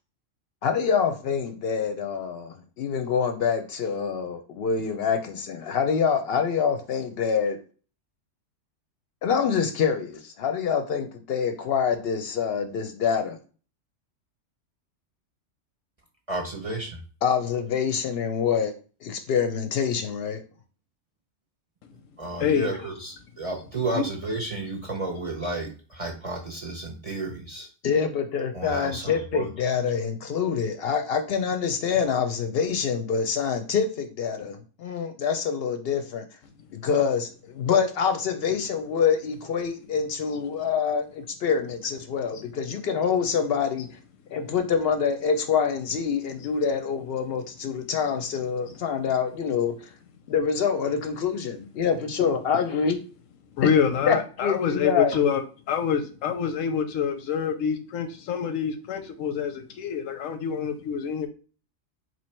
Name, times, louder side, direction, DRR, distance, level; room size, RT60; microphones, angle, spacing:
voice 1, 0.6-7.6 9.2-13.4 17.2-18.7 19.0-20.4 27.8-36.3 36.7-43.9 44.3-49.9 50.3-53.0 53.6-53.7 54.1-55.1, left 6 dB, 60° left, 7 dB, 0.7 m, -26 dB
voice 2, 16.3-16.9 22.2-27.7 28.5-29.5, right 2 dB, 40° right, 0 dB, 0.5 m, -32 dB
voice 3, 22.4-22.7 23.9-24.0 42.3-42.4 48.7-48.8 53.6-61.3, left 7 dB, 90° left, 7 dB, 1.0 m, -26 dB
3.0 x 2.6 x 4.3 m, 0.38 s
omnidirectional pair, 1.3 m